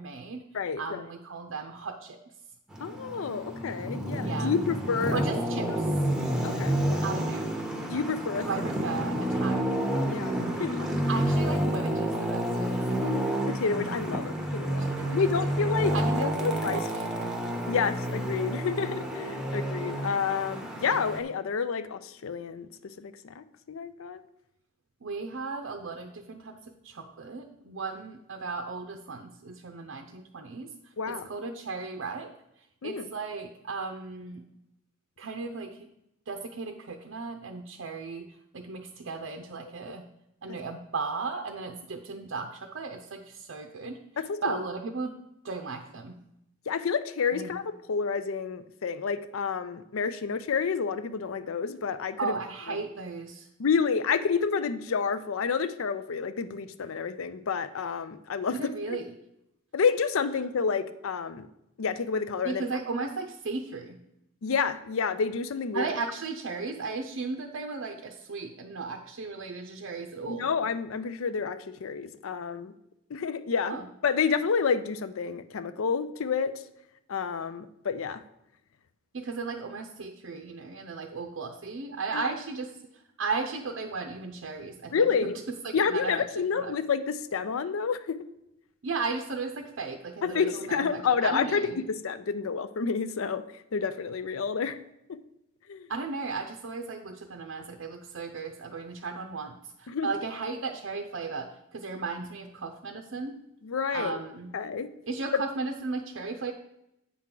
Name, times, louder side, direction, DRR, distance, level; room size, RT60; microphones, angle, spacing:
voice 1, 0.0-0.4 0.8-2.2 4.2-4.5 5.1-5.9 7.0-7.5 8.4-9.6 10.8-13.1 14.8-15.2 15.9-17.3 25.0-26.5 26.8-30.7 31.1-32.3 32.8-34.4 35.2-35.9 36.3-38.3 38.5-40.1 40.4-44.0 44.4-45.1 45.4-46.2 47.3-47.5 52.2-53.5 58.5-59.1 62.4-64.0 65.7-70.5 73.6-73.9 79.1-82.7 83.2-84.9 85.2-85.3 85.6-86.3 86.5-86.7 88.8-91.8 95.9-103.4 103.9-104.5 105.1-106.5, right 4 dB, 60° right, 4 dB, 0.6 m, -35 dB
voice 2, 0.5-1.0 2.8-5.2 5.7-5.8 6.4-7.1 7.9-8.5 9.5-9.6 10.0-10.8 13.0-16.8 17.7-24.2 31.0-31.3 32.8-33.1 44.2-44.6 46.7-52.3 52.7-52.8 53.6-59.0 59.7-61.5 61.8-62.6 64.4-65.9 70.3-72.7 73.1-76.5 77.1-78.2 82.1-82.3 84.9-85.4 85.7-88.3 90.2-93.4 93.7-94.8 95.1-95.2 95.7-95.9 99.9-100.1 103.6-104.2 104.5-104.9 105.3-105.4, left 5 dB, 70° left, 13 dB, 0.5 m, -29 dB
Traffic noise roadway noise, 2.7-21.2, right 1 dB, 5° right, 0.8 m, -29 dB
8.4 x 5.9 x 3.8 m, 0.83 s
head